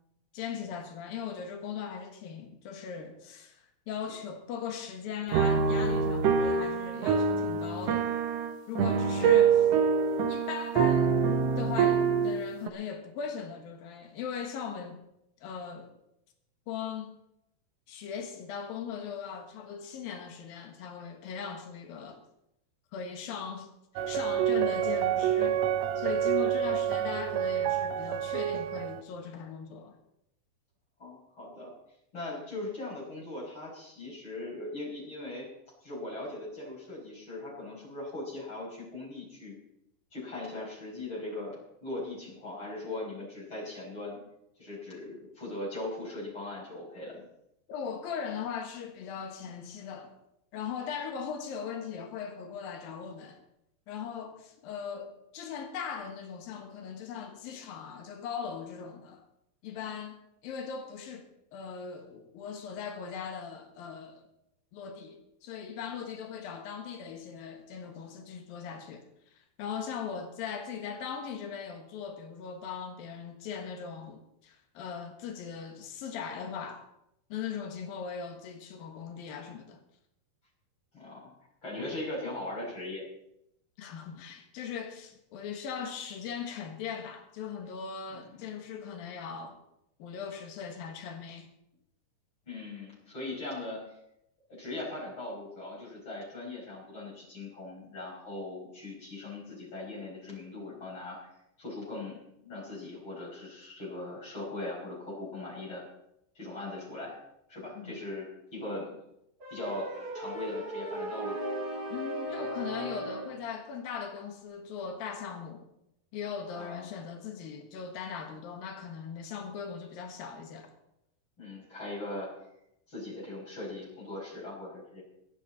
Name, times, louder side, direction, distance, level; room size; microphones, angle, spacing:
voice 1, 0.3-8.1 8.7-9.7 10.3-11.1 11.6-15.0 15.4-15.9 16.7-17.1 17.9-22.2 22.9-23.7 23.9-25.6 26.0-30.0 47.7-50.1 50.5-53.4 53.9-59.2 59.6-64.2 64.7-69.0 69.3-76.8 77.3-79.8 83.8-89.6 90.0-91.5 107.8-108.0 111.9-115.6 116.1-120.7, left 7 dB, 90° left, 3.3 m, -39 dB
sound 1, 5.3-12.7, right 6 dB, 75° right, 1.5 m, -25 dB
sound 2, 24.0-29.0, right 10 dB, 90° right, 1.5 m, -28 dB
voice 2, 31.0-31.7 32.1-35.5 35.8-39.6 40.1-44.2 44.6-47.2 80.9-81.3 81.6-83.0 88.1-88.5 92.4-93.8 94.5-101.3 101.6-105.9 106.3-107.2 107.5-108.9 109.5-111.4 116.5-116.8 121.4-122.3 122.9-125.0, left 2 dB, 35° left, 6.1 m, -40 dB
sound 3, 109.4-113.4, right 1 dB, 30° right, 2.5 m, -36 dB
21.0 x 11.0 x 4.2 m
omnidirectional pair, 4.0 m